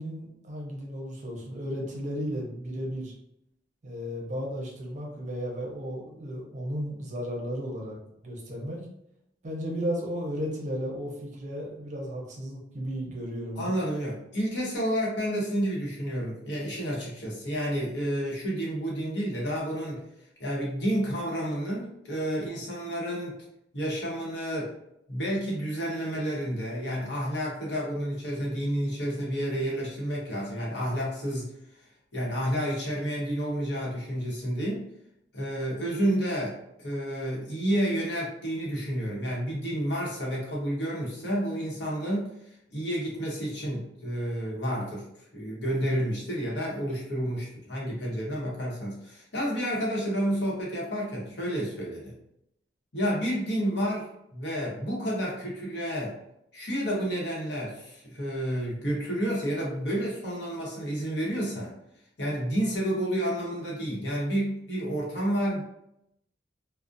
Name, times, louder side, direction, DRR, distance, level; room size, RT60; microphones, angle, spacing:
voice 1, 0.0-3.1 3.8-8.0 8.2-8.9 9.4-13.8, equal, 40° right, -1 dB, 0.6 m, -34 dB
voice 2, 13.6-20.0 20.4-23.4 23.7-24.7 25.1-31.5 32.1-34.8 35.3-42.3 42.7-45.0 45.3-52.1 52.9-54.1 54.3-56.1 56.5-61.7 62.2-65.6, equal, 70° left, -4 dB, 0.9 m, -30 dB
2.4 x 2.0 x 2.5 m, 0.79 s
head